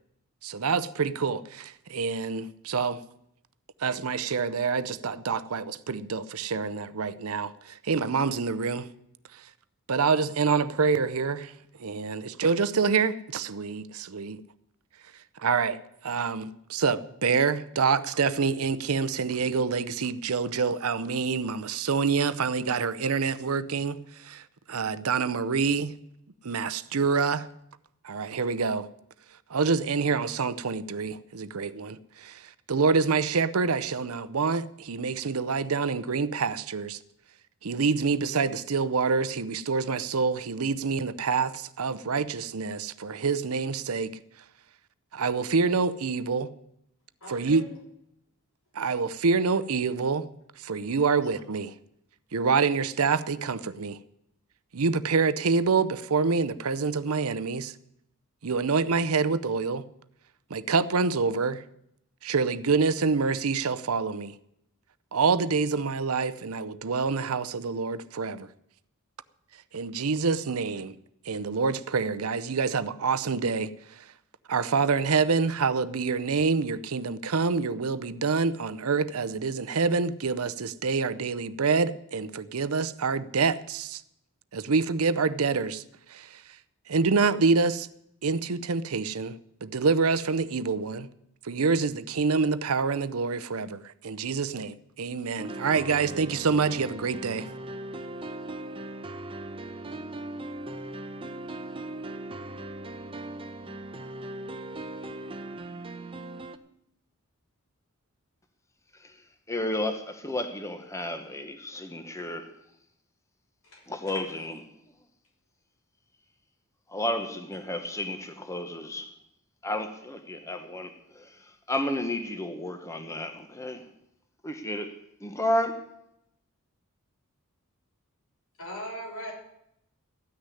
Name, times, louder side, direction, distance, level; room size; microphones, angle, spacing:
voice 1, 0.4-3.0 3.8-8.9 9.3-9.5 9.9-14.4 15.1-25.9 26.4-27.5 28.0-28.9 29.5-37.0 37.6-44.2 45.1-46.5 47.3-47.6 48.7-50.3 50.6-51.7 52.3-54.0 54.7-57.8 58.4-59.9 60.5-61.6 62.2-64.4 65.1-68.5 69.7-71.0 71.2-74.1 74.5-84.0 84.5-86.6 86.9-87.9 88.2-91.1 91.4-97.5, right 5 dB, 75° right, 0.7 m, -27 dB
voice 2, 47.2-47.7 51.2-51.3 113.6-114.2 128.6-129.3, equal, 85° left, 6.6 m, -40 dB
Melancholic Piano Ballad, 95.4-106.6, right 2 dB, 25° right, 0.7 m, -39 dB
voice 3, 109.5-112.5 113.9-114.6 116.9-119.1 119.6-121.4 121.7-123.8 124.4-124.9 125.2-125.8, left 1 dB, 15° left, 1.1 m, -32 dB
15.0 x 6.4 x 9.9 m
head